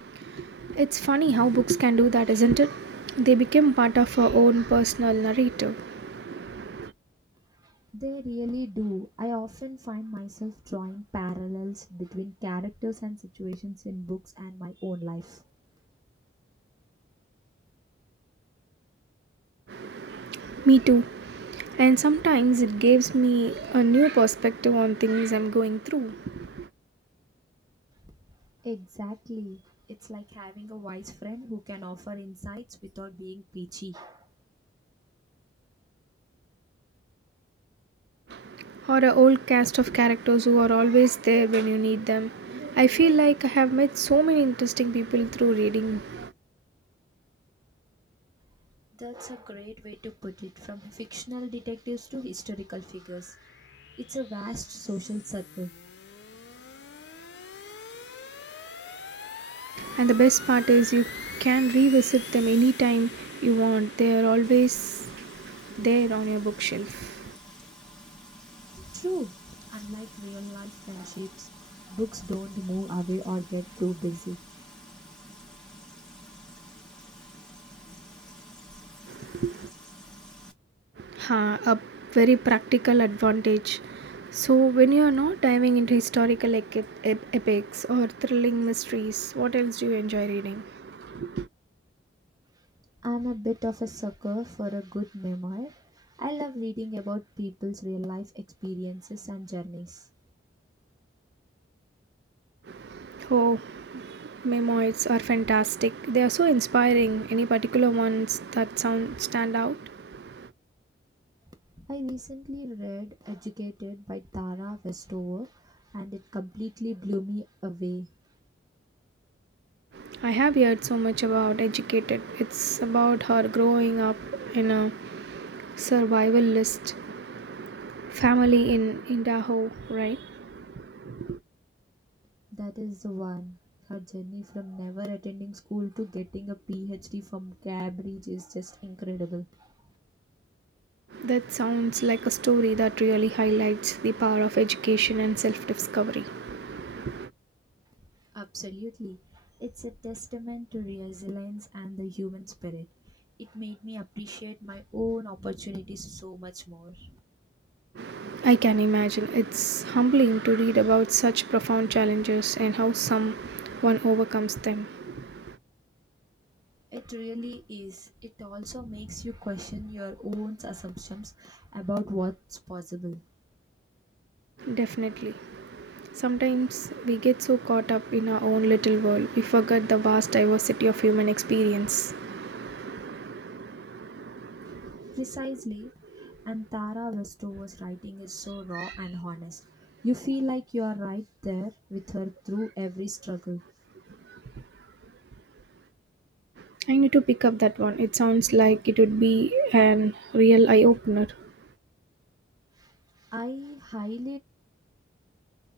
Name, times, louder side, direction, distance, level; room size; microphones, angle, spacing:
voice 1, 0.0-6.9 19.7-26.7 38.3-46.3 59.8-67.3 79.1-79.7 81.0-91.5 102.7-110.5 119.9-131.4 141.1-147.3 158.0-165.6 174.6-185.2 186.2-186.3 188.7-188.9 196.9-201.5, right 4 dB, 60° right, 0.4 m, -23 dB
voice 2, 7.6-15.4 28.6-29.6 29.9-32.6 32.9-34.2 49.0-53.6 54.0-55.7 68.7-71.5 71.9-74.6 93.0-100.1 111.8-118.1 132.5-133.6 133.9-139.7 148.3-152.9 153.4-157.1 166.9-173.2 184.7-185.9 186.2-189.6 190.0-193.6 202.8-202.9 203.2-204.4, equal, 20° right, 1.3 m, -35 dB
sound 1, 51.7-67.7, left 7 dB, 65° left, 0.7 m, -44 dB
Frying (food), 64.4-80.5, equal, 5° left, 1.4 m, -49 dB
6.6 x 2.7 x 2.5 m
head